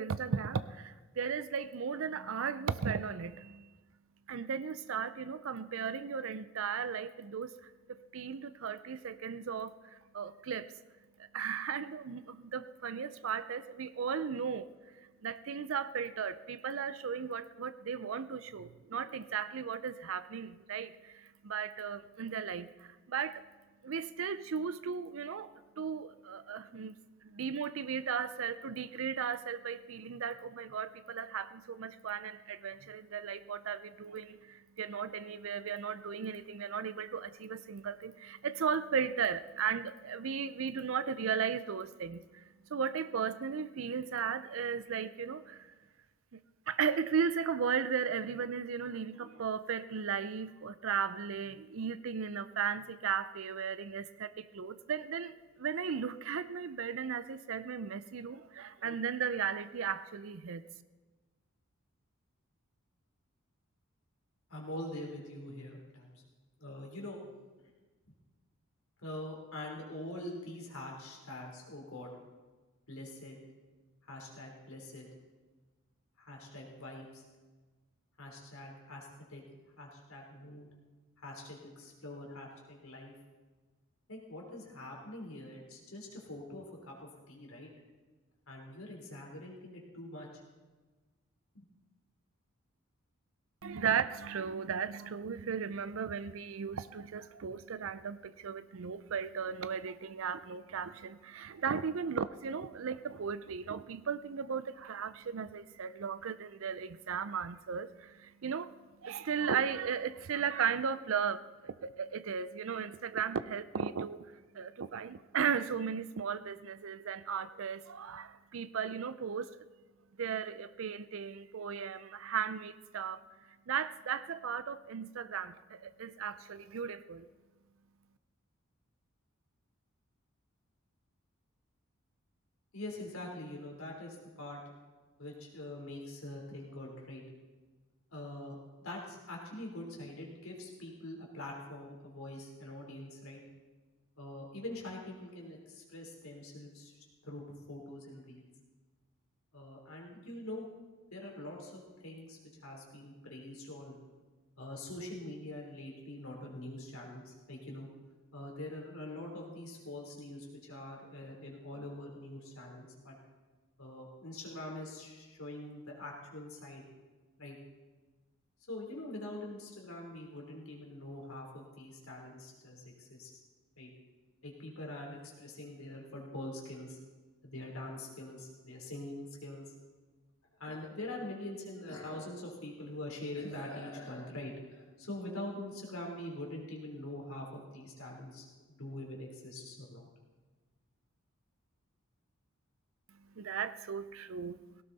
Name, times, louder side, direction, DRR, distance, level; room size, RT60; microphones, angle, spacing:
voice 1, 0.0-3.7 4.3-10.7 11.2-14.7 15.2-23.4 23.8-27.0 27.2-45.7 46.3-46.4 46.7-60.6 93.6-119.6 120.2-127.3 193.4-194.8, right 7 dB, 70° right, 14 dB, 0.5 m, -36 dB
voice 2, 64.5-66.1 66.6-67.3 69.0-72.1 72.9-73.4 74.1-75.1 76.2-77.2 78.2-79.4 79.8-80.7 81.2-83.1 84.1-87.7 88.5-90.3 91.5-91.7 132.7-134.6 135.2-137.2 138.1-143.4 144.2-148.5 149.5-150.7 151.1-154.0 154.6-157.9 158.3-163.2 163.8-166.8 167.4-167.6 168.7-173.4 173.8-173.9 174.4-177.0 177.4-179.6 180.6-190.1, left 1 dB, 90° left, 0 dB, 3.6 m, -44 dB
17.5 x 17.5 x 4.1 m, 1.3 s
head